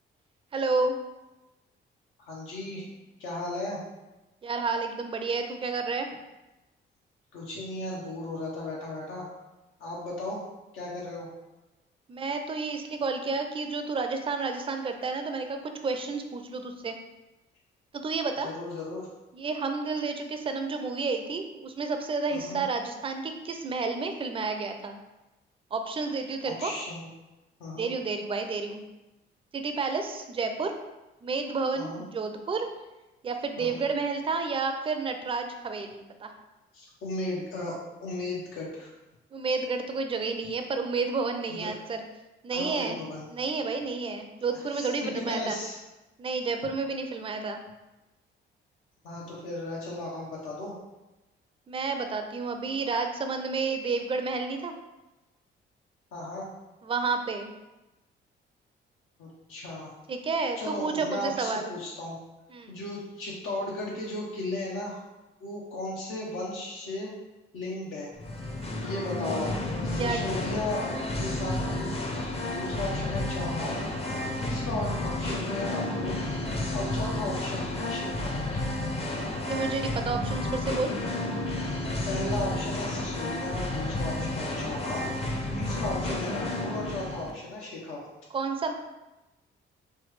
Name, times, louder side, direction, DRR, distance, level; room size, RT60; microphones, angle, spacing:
voice 1, 0.5-1.0 4.4-6.1 12.1-16.9 17.9-18.5 19.3-25.0 25.7-26.7 27.7-28.8 29.5-30.7 31.2-32.7 33.2-36.3 39.3-42.0 42.4-43.0 43.3-45.6 46.2-47.6 51.7-54.8 56.8-57.5 60.1-61.7 62.5-62.8 69.9-70.3 70.9-71.1 79.4-80.9 88.3-88.7, right 4 dB, 25° right, 6 dB, 0.4 m, -30 dB
voice 2, 2.2-2.9 3.2-3.8 7.3-9.3 9.8-10.4 10.7-11.3 18.4-19.0 22.3-22.6 26.5-27.1 27.6-27.9 31.7-32.0 33.6-33.8 36.7-38.9 41.5-41.7 42.5-43.2 44.5-45.8 49.0-50.7 56.1-56.5 59.2-59.9 60.6-62.2 62.7-65.0 65.4-67.1 67.5-68.1 68.8-72.0 72.6-73.8 74.4-76.2 76.7-78.4 82.0-88.1, left 2 dB, 85° left, -4 dB, 0.7 m, -35 dB
Singing, 68.1-87.3, left 1 dB, 30° left, 0.5 m, -31 dB
3.2 x 2.2 x 3.2 m, 1.0 s
cardioid pair, 90°, 20 cm